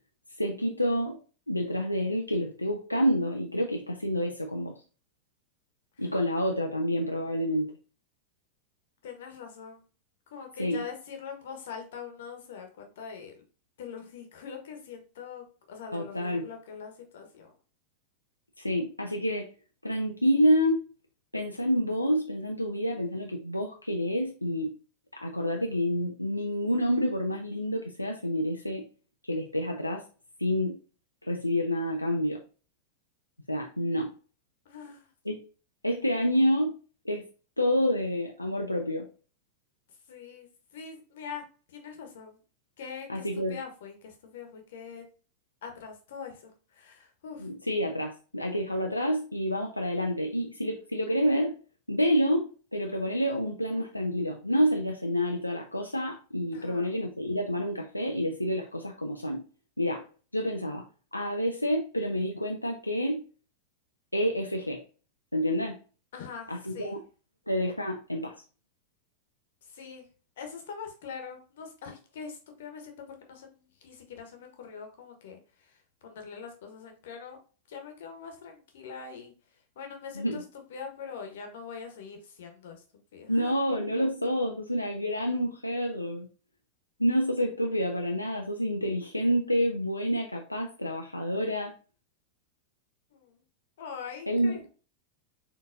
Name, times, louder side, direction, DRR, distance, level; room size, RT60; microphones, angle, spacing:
voice 1, 0.4-1.2 1.5-4.7 6.0-7.7 10.6-10.8 15.9-16.5 18.6-19.5 19.8-20.9 21.3-24.7 25.1-28.8 29.2-30.0 30.4-30.8 31.2-32.4 33.5-34.1 35.2-35.4 35.8-36.8 37.0-37.3 37.6-39.1 43.1-43.6 47.4-51.5 51.9-59.4 59.8-60.0 60.3-60.8 61.1-63.2 64.1-64.8 65.3-65.8 66.5-67.0 67.5-68.3 80.1-80.4 83.3-86.3 87.0-91.7 94.3-94.7, equal, 85° left, 1 dB, 0.5 m, -28 dB
voice 2, 9.0-9.8 10.3-13.3 13.8-17.5 34.7-35.1 40.1-40.5 40.7-41.4 41.7-42.4 42.8-45.0 45.6-47.5 56.5-56.9 66.1-67.0 69.7-70.0 70.4-75.4 76.0-77.4 77.7-79.3 79.8-82.8 83.1-83.5 93.1-93.4 93.8-94.6, left 6 dB, 60° left, 4 dB, 1.1 m, -43 dB
4.4 x 3.9 x 2.5 m, 0.37 s
figure-of-eight pair, 90°, 0 cm